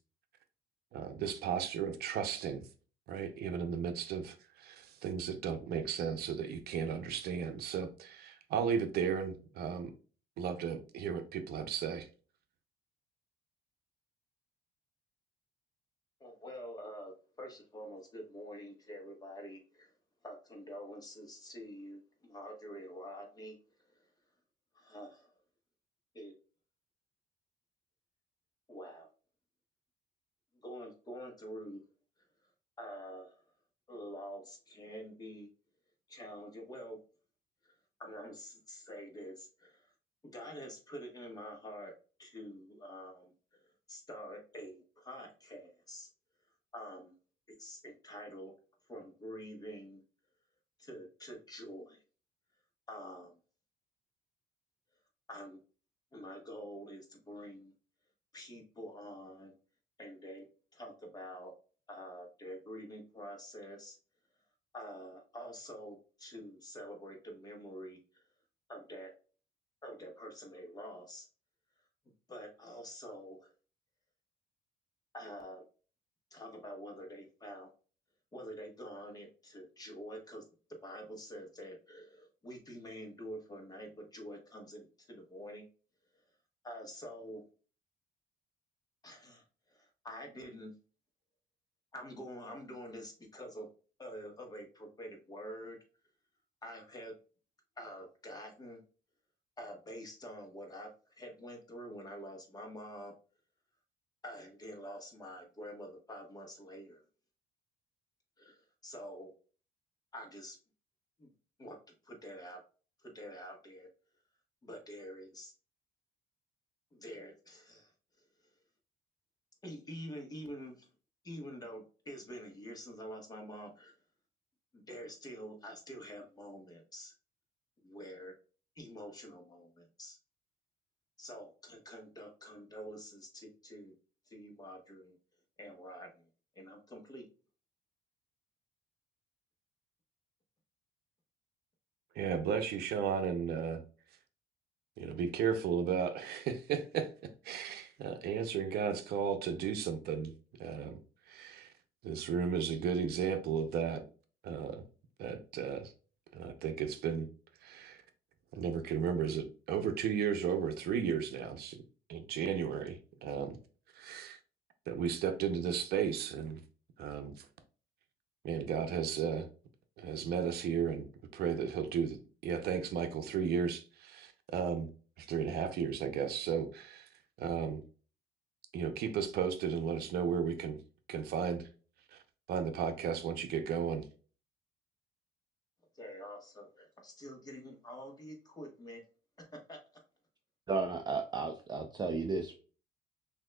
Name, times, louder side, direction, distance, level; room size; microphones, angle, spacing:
voice 1, 0.9-2.7 3.1-9.9 10.4-12.1 142.1-143.8 145.0-147.1 147.4-150.3 150.6-151.0 151.3-151.7 152.0-154.0 154.4-154.8 155.2-155.9 156.3-157.3 157.6-158.0 158.5-161.8 162.1-163.6 163.9-164.4 164.9-166.6 167.0-167.5 168.4-169.5 170.0-171.1 171.3-174.9 175.2-177.1 177.4-177.8 178.7-180.8 181.1-181.7 182.1-182.2 182.5-184.0, right 7 dB, 70° right, 0.6 m, -34 dB
voice 2, 16.2-19.9 20.2-23.5 23.9-24.1 24.7-25.3 26.1-26.3 28.7-29.1 30.6-31.8 32.8-33.4 33.9-35.5 36.1-37.0 37.6-37.7 38.0-39.9 40.3-41.9 42.2-43.3 43.9-46.1 46.7-47.1 47.5-48.5 48.9-50.0 50.8-52.0 52.9-53.4 55.3-55.6 56.1-57.7 58.3-59.5 60.0-60.5 60.7-61.5 61.9-64.0 64.7-68.2 68.7-69.1 69.8-71.3 72.3-73.5 75.1-75.6 76.3-77.7 78.3-80.4 80.8-85.6 86.6-87.4 89.0-90.7 91.9-93.7 94.0-95.8 96.6-97.1 97.8-98.8 99.6-103.1 104.2-107.0 108.4-109.3 110.1-110.6 111.2-111.3 111.6-111.8 112.0-112.6 113.0-113.9 114.6-115.5 116.9-117.9 119.6-120.9 121.2-124.0 124.7-127.1 127.8-128.3 128.7-130.2 131.2-133.9 134.3-135.2 135.6-136.3 136.5-137.3 185.9-189.0 189.4-189.8, equal, 20° left, 1.3 m, -47 dB
voice 3, 190.7-192.5, right 4 dB, 25° right, 0.5 m, -34 dB
6.0 x 2.8 x 2.2 m
cardioid pair, 110°, 17 cm